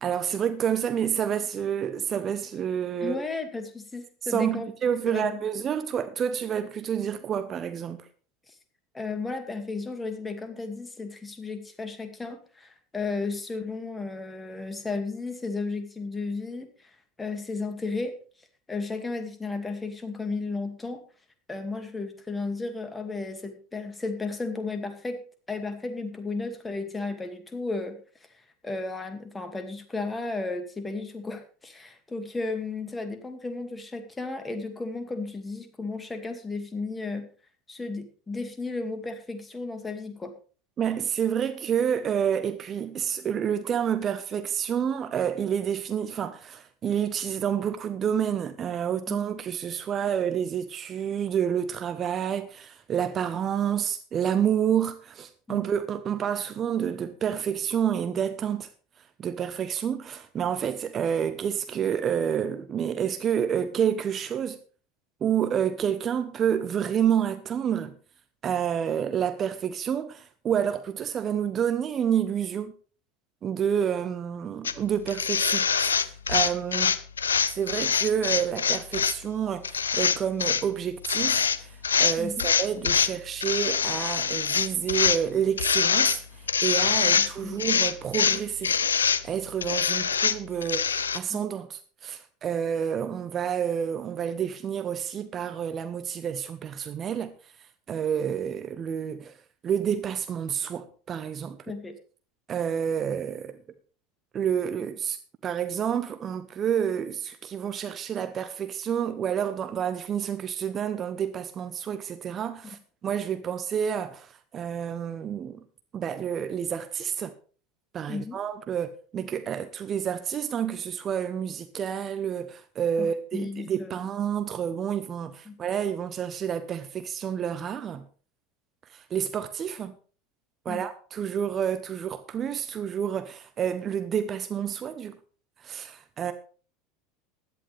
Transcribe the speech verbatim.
Alors c'est vrai que comme ça, mais ça va se, ça va se Ouais, pas de souci, ça décampe. s'amplifier au fur et à mesure. Toi, toi, tu vas plutôt dire quoi, par exemple? Euh, moi, la perfection, j'aurais dit, bah, comme tu as dit, c'est très subjectif à chacun, euh, selon euh, sa vie, ses objectifs de vie, euh, ses intérêts. Euh, chacun va définir la perfection comme il l'entend. Euh, moi, je peux très bien dire, euh, ah, ben, cette, per- cette personne pour moi est parfaite, est parfaite, mais pour une autre, elle dira, mais pas du tout. euh, euh, Enfin, pas du tout, Clara, euh, tu pas du tout, quoi. Donc, euh, ça va dépendre vraiment de chacun et de comment, comme tu dis, comment chacun se définit, euh, se dé- définit le mot perfection dans sa vie, quoi. Mais c'est vrai que, euh, et puis ce- le terme perfection, euh, il est défini, enfin, il est utilisé dans beaucoup de domaines, euh, autant que ce soit euh, les études, le travail, l'apparence, l'amour. On peut, on, on parle souvent de, de perfection et d'atteinte de perfection, mais en fait, euh, qu'est-ce que, euh, mais est-ce que euh, quelque chose où euh, quelqu'un peut vraiment atteindre euh, la perfection, ou alors plutôt ça va nous donner une illusion de, euh, de perfection. Euh, c'est vrai que euh, la perfection euh, comme objectif, euh, ça Mhm. va être de chercher à euh, viser euh, l'excellence et à euh, toujours euh, progresser, à être dans une courbe euh, ascendante. Euh, on va, euh, on va le définir aussi par euh, la motivation personnelle, euh, le, le dépassement de soi, par Tout exemple. à fait. Euh, le, le- Par exemple, on peut, euh, ceux qui vont chercher la perfection, ou alors dans, dans la définition que je te donne, dans le dépassement de soi, et cetera, moi, je vais penser à euh, bah, le- les artistes par Mhm. exemple, mais que euh, tous les artistes, hein, que ce soit euh, musical, euh, des, des- des Sportif. euh, peintres, bon, ils vont, voilà, ils vont chercher la perfection de leur art. Les sportifs, voilà, mm. toujours, euh, toujours plus, toujours euh, le dépassement de soi, du coup. Euh,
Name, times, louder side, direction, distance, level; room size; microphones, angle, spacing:
voice 1, 0.0-3.2 4.3-8.0 40.8-58.7 59.2-64.6 65.2-67.9 68.4-72.7 73.4-76.9 77.5-97.3 97.9-99.3 99.6-101.6 102.5-103.6 104.3-115.6 115.9-117.3 117.9-128.0 128.9-129.9 130.6-135.2 135.6-136.3, right 8 dB, 35° right, 1.0 m, -29 dB
voice 2, 3.0-4.7 5.1-5.4 8.5-8.6 8.9-16.7 17.2-18.1 18.7-21.0 21.5-25.2 25.5-28.0 28.6-37.3 37.7-40.3 49.1-49.2 55.5-55.6 82.2-82.5 87.0-87.6 91.3-91.4 101.7-101.9 118.1-118.4 123.0-123.1 123.3-124.0 125.5-125.6 130.7-130.8, left 3 dB, 15° left, 2.3 m, -34 dB
sound 1, 74.6-74.7 75.1-79.2 79.6-80.6 81.0-81.6 81.8-83.1 83.4-85.2 85.6-86.2 86.5-87.3 87.6-89.2 89.6-91.2, left 6 dB, 75° left, 0.6 m, -24 dB
16.0 x 11.5 x 3.4 m
figure-of-eight pair, 75°, 0 cm